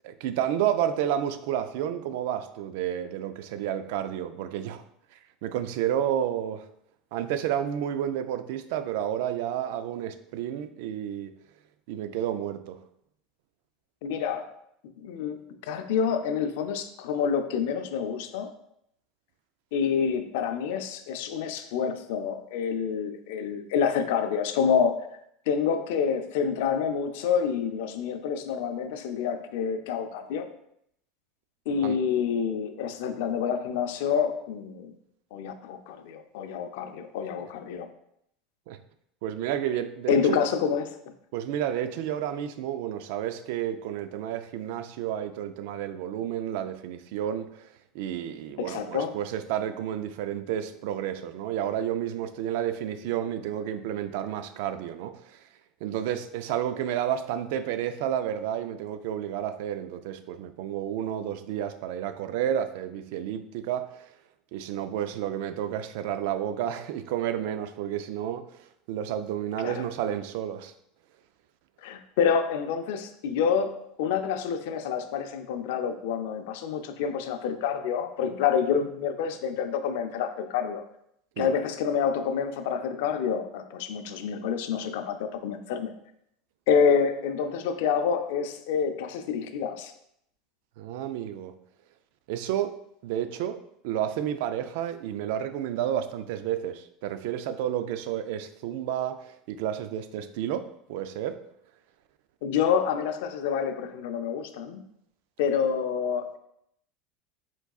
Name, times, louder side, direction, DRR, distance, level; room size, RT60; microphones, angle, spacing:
voice 1, 0.0-4.8 5.4-6.7 7.1-11.3 11.9-12.8 31.8-32.0 38.7-38.8 39.2-40.4 41.3-55.4 55.8-63.9 64.5-70.7 81.4-81.5 90.8-91.5 92.3-92.7 93.0-93.6 93.8-101.4, right 10 dB, 75° right, 11 dB, 0.3 m, -31 dB
voice 2, 14.0-14.5 15.0-18.5 19.7-25.1 25.5-30.5 31.7-34.9 35.3-37.9 40.1-41.0 48.6-49.1 69.6-69.8 71.8-80.8 81.4-85.9 86.7-89.9 102.4-104.8 105.4-106.4, left 7 dB, 75° left, 8 dB, 0.4 m, -28 dB
4.7 x 3.9 x 2.3 m, 0.74 s
supercardioid pair, 125°, 0 cm